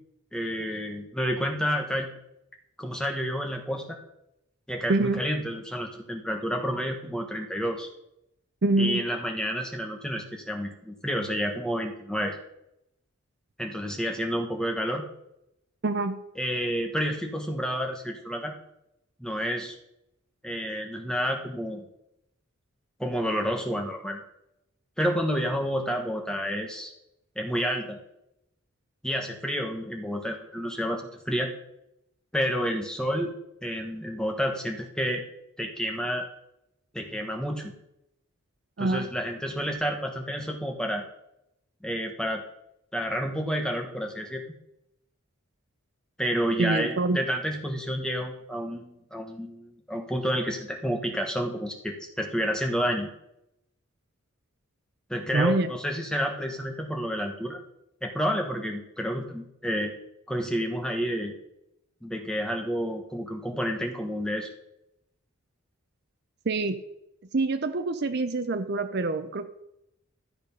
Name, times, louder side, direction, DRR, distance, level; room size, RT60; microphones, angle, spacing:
voice 1, 0.3-2.1 2.8-4.0 4.7-7.9 8.8-12.4 13.6-15.0 16.4-18.5 19.2-19.8 20.4-21.8 23.0-24.2 25.0-26.9 27.3-28.0 29.0-31.5 32.3-33.3 33.6-35.2 35.6-36.3 36.9-37.7 38.8-41.0 41.8-42.4 42.9-44.5 46.2-53.1 55.1-57.6 58.0-59.9 60.3-61.3 62.0-64.5, equal, 5° left, 2 dB, 1.2 m, -30 dB
voice 2, 4.9-5.2 8.6-9.0 15.8-16.2 38.8-39.1 46.6-47.2 55.3-55.7 66.5-66.8 67.3-69.5, right 2 dB, 50° right, 10 dB, 0.6 m, -25 dB
13.5 x 6.6 x 5.3 m, 0.83 s
head